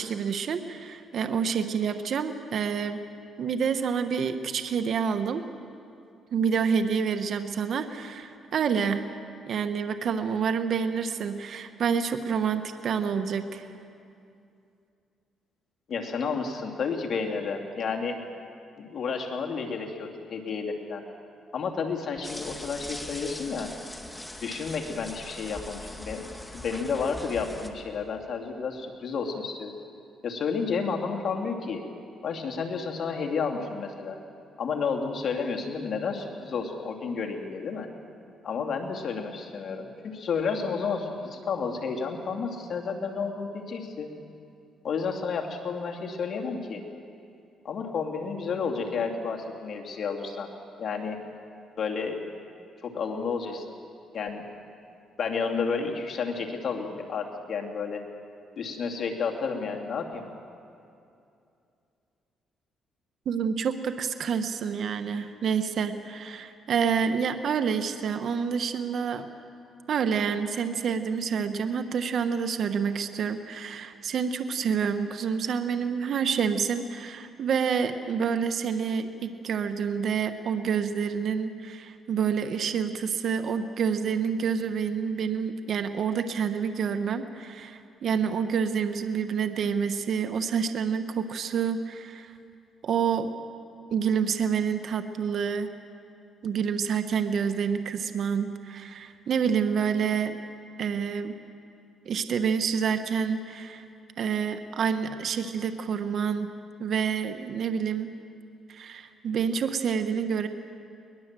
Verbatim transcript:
gibi düşün. E, o şekil yapacağım. E, bir de sana bir küçük hediye aldım. Bir de o hediye vereceğim sana. Öyle. Yani bakalım, umarım beğenirsin. Bence çok romantik bir an olacak. Ya sen almışsın, tabii ki beğenirim. Yani uğraşmana bile gerek yok hediyeyle falan. Ama tabii sen şimdi o kadar şey sayıyorsun ya. Düşünme ki ben hiçbir şey yapmamışım. Benim de vardır yaptığım şeyler. Ben sadece biraz sürpriz olsun istiyorum. Ya söyleyince hem anlamı kalmıyor ki. Bak şimdi sen diyorsun sana hediye almışım mesela. Ama ne olduğunu söylemiyorsun değil mi? Neden? Sürpriz olsun. O gün göreyim diye değil mi? Ama ben de söylemek istemiyorum. Çünkü söylersen o zaman sürpriz kalmaz, heyecan kalmaz. Sen zaten ne olduğunu bileceksin. O yüzden sana yapacak olduğum her şeyi söyleyemem ki. Ama kombinin güzel olacak eğer ki bahsettiğin elbiseyi alırsan. Yani böyle çok alımlı olacaksın. Yani ben yanımda böyle iki üç tane ceket alayım artık, yani böyle üstüne sürekli atarım, yani ne yapayım? Kızım çok da kıskançsın yani. Neyse. Ee, ya öyle işte. Onun dışında öyle yani. Seni sevdiğimi söyleyeceğim. Hatta şu anda da söylemek istiyorum. Seni çok seviyorum kuzum. Sen benim her şeyimsin. Ve böyle seni ilk gördüğümde o gözlerinin böyle ışıltısı, o gözlerinin göz bebeğinin benim yani orada kendimi görmem. Yani o gözlerimizin birbirine değmesi, o saçlarının kokusu, o gülümsemenin tatlılığı, gülümserken gözlerini kısman, ne bileyim böyle e, işte beni süzerken e, aynı şekilde koruman ve ne bileyim beni çok sevdiğini göre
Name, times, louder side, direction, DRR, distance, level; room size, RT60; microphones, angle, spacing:
voice 1, 0.0-3.0 3.4-5.4 6.3-9.0 9.5-13.7 63.3-69.3 69.9-92.3 92.8-93.4 93.9-95.7 96.4-100.4 100.8-101.4 102.0-103.8 104.2-106.5 106.8-108.1 108.7-110.5, right 6 dB, 60° right, 8 dB, 1.1 m, -28 dB
voice 2, 15.9-18.1 18.8-21.0 21.5-23.7 24.4-26.3 26.5-29.7 30.2-31.8 32.2-34.2 34.6-37.9 38.4-44.1 44.8-46.8 47.6-50.5 50.8-51.2 51.8-52.3 52.8-53.7 54.1-54.4 55.2-58.0 58.6-60.2, left 5 dB, 55° left, 2 dB, 2.8 m, -31 dB
sound 1, 22.2-27.7, left 1 dB, 10° left, 1.9 m, -41 dB
22.5 x 20.0 x 7.6 m, 2.6 s
cardioid pair, 90°, 0 cm